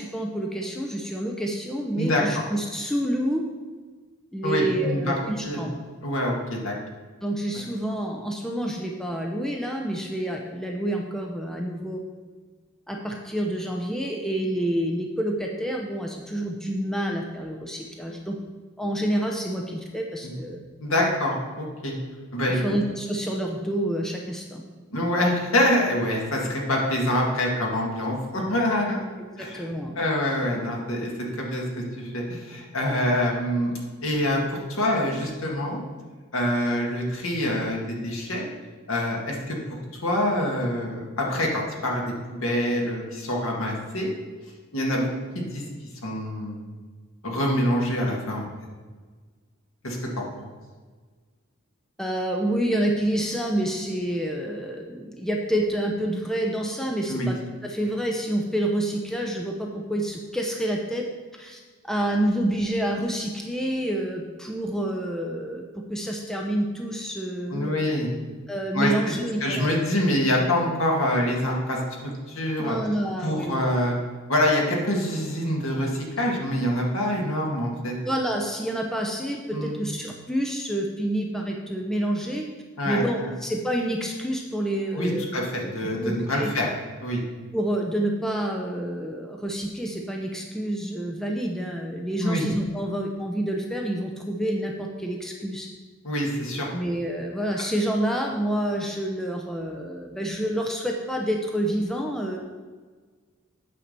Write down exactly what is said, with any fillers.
Je suis pas en colocation, je suis en location, mais je D'accord. sous-loue Oui, les, une heu, une partie, chambre. ouais, OK, d'accord. Donc j'ai Ouais. souvent en ce moment, je l'ai pas louée là, mais je vais a la louer encore, heu, à nouveau à partir de janvier et les les colocataires, bon, elles ont toujours du mal à faire le recyclage. Donc en général, c'est moi qui le fais parce que D'accord, OK. Bah, il faudrait que écoute je sois sur leur dos, heu, à chaque instant. Ouais, ouais, ça serait pas plaisant après comme ambiance. Exactement. Ouais, ouais, ouais, non, c'est c'est très bien ce que tu fais. Hem et heu, pour toi, heu, justement, heu, le tri, heu, des déchets, heu, est-ce que pour toi, heu, après quand tu parles des poubelles, heu, qui sont ramassées, il y en a beaucoup qui disent qu'ils sont remélangés à la fin, en fait. Qu'est-ce que tu en penses? Heu, oui, il y en a qui disent ça, mais c'est, heu, il y a peut-être un peu de vrai dans ça, mais c'est pas Oui. tout à fait vrai. Si on fait le recyclage, je vois pas pourquoi ils se casseraient la tête à nous obliger à recycler, heu, pour, heu, pour que ça se termine tous, heu Oui. heu, Ouais, c'est c'est ce mélangé, que je quoi. me dis, mais il y a pas encore, heu, les infrastructures Non, non, oui, pour, oui. heu voilà, il y a quelques usines de recyclage, mais il y en a pas énormes, en fait. Voilà, s'il y en a pas assez, peut-être le Mmh. surplus, heu, finit par être mélangé, mais Ouais. bon, c'est pas une excuse pour les, Oui, tout heu, à fait, de de ne pas le faire. Oui. pour, heu, de ne pas, heu, recycler, c'est pas une excuse, heu, valide, hein. Les gens, Oui. s'ils ont pas env envie de le faire, ils vont trouver n'importe quelle excuse. Oui, c'est sûr. Mais, heu, voilà, ces gens-là, moi, je leur, heu, bah, je leur souhaite pas d'être vivants, heu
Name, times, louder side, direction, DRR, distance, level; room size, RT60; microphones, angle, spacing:
voice 1, 0.0-3.4 4.3-5.8 7.2-12.0 12.9-18.4 18.8-20.6 22.5-24.6 29.5-29.9 52.0-57.4 57.6-61.0 61.4-65.6 65.9-67.8 68.5-70.0 72.6-73.7 78.1-82.4 82.8-85.3 85.8-86.5 87.5-95.7 96.7-102.4, right 1 dB, ahead, 0 dB, 0.7 m, -28 dB
voice 2, 4.4-5.1 5.4-5.6 6.0-6.7 20.2-20.3 20.8-21.9 22.3-22.6 24.9-29.0 29.4-29.6 30.0-33.7 34.0-35.8 36.3-38.5 38.9-39.6 40.0-44.1 44.7-45.1 45.4-45.6 46.0-46.7 47.2-48.5 49.8-50.2 57.1-57.3 67.5-68.1 68.7-68.9 69.4-72.8 73.2-74.0 74.3-77.9 79.5-79.7 82.8-83.3 84.9-86.7 87.0-87.2 92.2-92.4 96.0-96.7, left 1 dB, 65° left, -1 dB, 2.0 m, -25 dB
8.7 x 4.9 x 6.7 m, 1.4 s
head